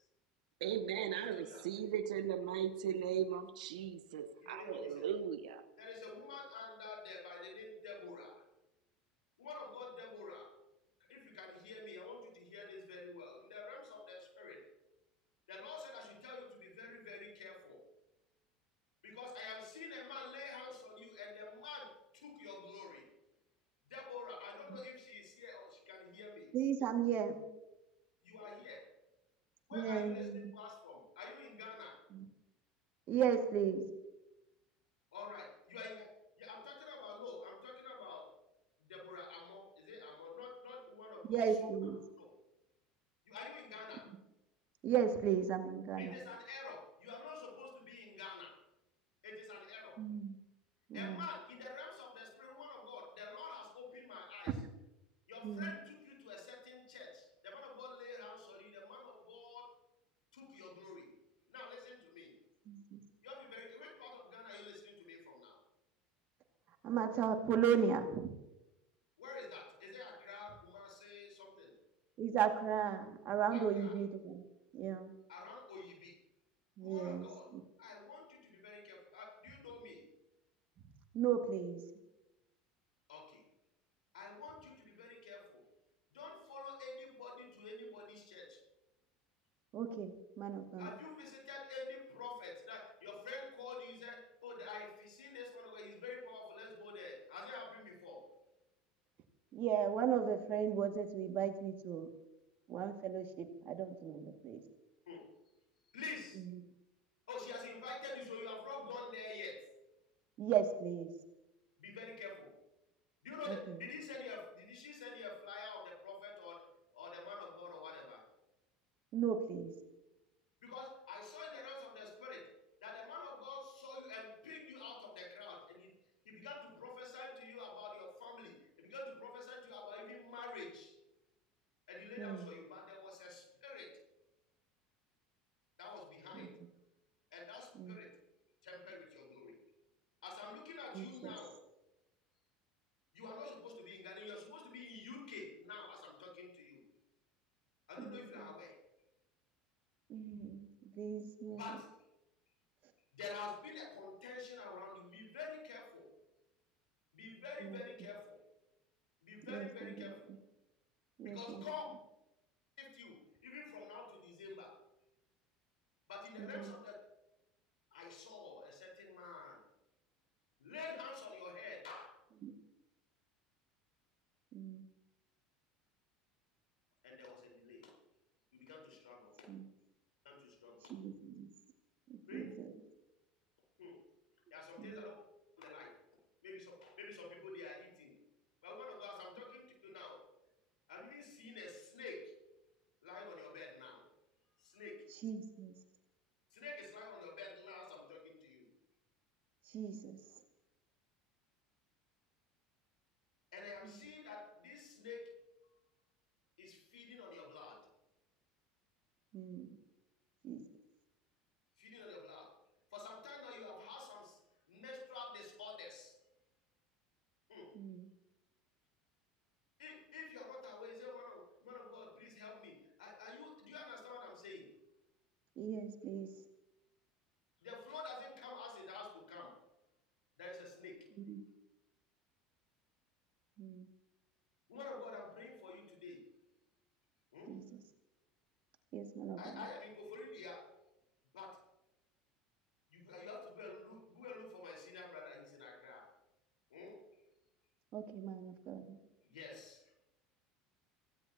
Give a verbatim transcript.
Amen. I receive it in the mighty name of Jesus. Hallelujah. There is a woman under there by the name Deborah. Woman of God, Deborah. If you can hear me, I want you to hear this very well. In the realms of the spirit, the Lord said I should tell you to be very, very careful. Because I have seen a man lay hands on you and the man took your glory. Deborah, I don't know if she is here or she can hear me. Please, I'm here. You are here. Where yes. are you listening to us from? Are you in Ghana? Yes, please. All right. You are in, yeah, I'm talking about, no, I'm talking about Deborah Amo. Is it Amo? Not, not one of Yes, please. No. You, are you in Ghana? Yes, please, I'm in Ghana. It is an error. You are not supposed to be in Ghana. It is an error. Mm. Yeah. A man, in the realms of the spirit one of God, the Lord has opened my eyes. Your mm. friend took you to a certain church. The man of God laid hands on you. The man of God took your glory. Now listen to me. You have to be very. Which part of Ghana are you listening to me from now? I'm at uh, Polonia. Where is that? Is it Accra, Kumasi, something? It's Accra, around Oyibi. Yeah. Around Oyibi. Yes. Oh God, I want you to be very careful. Uh, do you know me? No, please. Okay. I want you to be very careful. Don't follow anybody to anybody's church. Okay, man of God. Have you visited any prophet that your friend called you and said, oh, I've seen this one where he's very powerful, let's go there? Has it happened before? Yeah, one of a friend wanted to invite me to one fellowship. I don't know the place. Hmm. Please. Mm-hmm. Oh, she has invited you, so you have not gone there yet. Yes, please. Be very careful. Do you know okay. that, did he send you a, did she send you a flyer of the prophet or, or the man of God or whatever? No, please. Because I saw in the realms of the spirit that the man of God saw you and picked you out of the crowd, and he, he began to prophesy to you about your family. He began to prophesy to you about even marriage. And he laid hands on you, but there was a spirit that was behind. And that spirit tempered with your glory. As I'm looking at you now, you are not supposed to be in Ghana. You are supposed to be in U K now as I'm talking to you. I don't know if you are aware. Mm-hmm. This, yeah. But there has been a contention around you. Be very careful. Be very, very careful. Be very, yes. very careful. Because God saved you, even from now to December. But in the realms of that, I saw a certain man lay hands on your head. Mm. And there was a delay. You began to struggle. Mm. You began to struggle. Pray. Hmm. There are some things that don't in the life. Maybe some, maybe some people they are eating. But one of us, I'm talking to you now. Have you seen a snake lying on your bed now? Snake. Jesus. Snake is lying on your bed now as I'm talking to you. Jesus. And I am seeing that this snake is feeding on your blood. Mm. Jesus. Feeding on your blood. For some time now you have had some menstrual disorders. Mm. Mm. If, if you're not aware, say, man of God, please help me. Are, are you, do you understand what I'm saying? Yes, please. The flow doesn't come as it has to come. There is a snake. Mm. Mm. Man of God, I'm praying for you today. Hmm? Jesus. Yes, man of God. I, I am in Koforidua, but you, you have to go and look, go and look for my senior brother. He's in Accra. Hmm? Okay, man of God. Yes.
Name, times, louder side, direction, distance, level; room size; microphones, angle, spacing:
voice 1, 0.6-5.6, right 9 dB, 75° right, 1.1 m, -38 dB
voice 2, 1.1-1.6 4.4-5.0 5.8-8.4 9.4-10.5 11.1-14.6 15.5-17.8 19.0-23.1 23.9-26.5 28.2-28.8 29.7-30.3 30.5-32.0 35.1-36.1 36.4-38.3 38.8-41.5 42.2-42.3 43.2-44.1 46.0-48.6 49.2-50.0 50.9-54.5 55.3-59.7 60.3-61.1 61.5-62.3 63.2-65.6 69.2-71.7 73.5-73.9 75.3-76.2 76.8-77.5 77.8-80.0 83.1-83.4 84.1-85.6 86.1-88.6 90.8-98.3 105.1-105.3 105.9-106.4 107.3-109.6 111.8-112.5 113.2-116.7 116.9-118.2 120.6-122.5 122.8-125.9 126.2-130.9 131.9-134.0 135.8-136.6 137.3-138.1 138.6-139.6 140.2-141.7 143.1-146.8 147.9-148.8 151.5-151.9 153.1-156.1 157.1-158.4 159.2-160.3 161.2-161.8 162.8-164.8 166.1-166.9 167.9-169.6 170.6-172.2 177.0-177.9 178.5-179.5 180.2-181.0 182.2-182.5 183.8-184.0 184.5-185.1 185.6-185.9 186.4-188.2 188.6-190.2 190.9-192.3 193.0-194.1 194.6-195.0 196.5-198.7 203.5-205.3 206.6-207.9 211.8-212.5 212.9-214.4 214.7-216.1 217.5-217.7 219.8-224.7 227.6-229.5 230.4-231.1 234.7-236.2 237.3-237.6 239.4-240.7 241.3-241.6 242.9-246.1 246.7-247.0 249.2-249.9, left 4 dB, 85° left, 4.6 m, -49 dB
voice 3, 26.5-27.4 29.7-30.4 32.1-32.3 33.1-33.9 41.3-42.0 44.8-46.2 50.0-50.4 50.9-51.2 55.4-55.7 62.7-63.0 66.8-68.3 72.2-74.4 74.7-75.1 76.8-77.6 81.1-81.8 89.7-90.9 99.5-102.1 102.7-104.6 110.4-111.1 113.5-113.8 119.1-119.8 132.2-132.5 136.3-136.5 137.7-138.0 140.9-141.3 148.0-148.5 150.1-150.7 150.9-151.7 157.6-157.8 159.5-160.1 161.2-161.6 166.4-166.7 172.4-172.5 174.5-174.8 179.5-179.7 180.9-181.5 182.1-182.7 184.8-185.0 195.2-195.8 199.7-200.2 209.3-209.7 210.4-210.6 217.7-218.1 225.6-226.3 231.3-231.4 233.6-233.9 237.5-237.7 238.9-239.6 247.9-249.0, right 8 dB, 50° right, 2.2 m, -36 dB
26.0 x 16.5 x 2.9 m
hypercardioid pair, 75°, 4 cm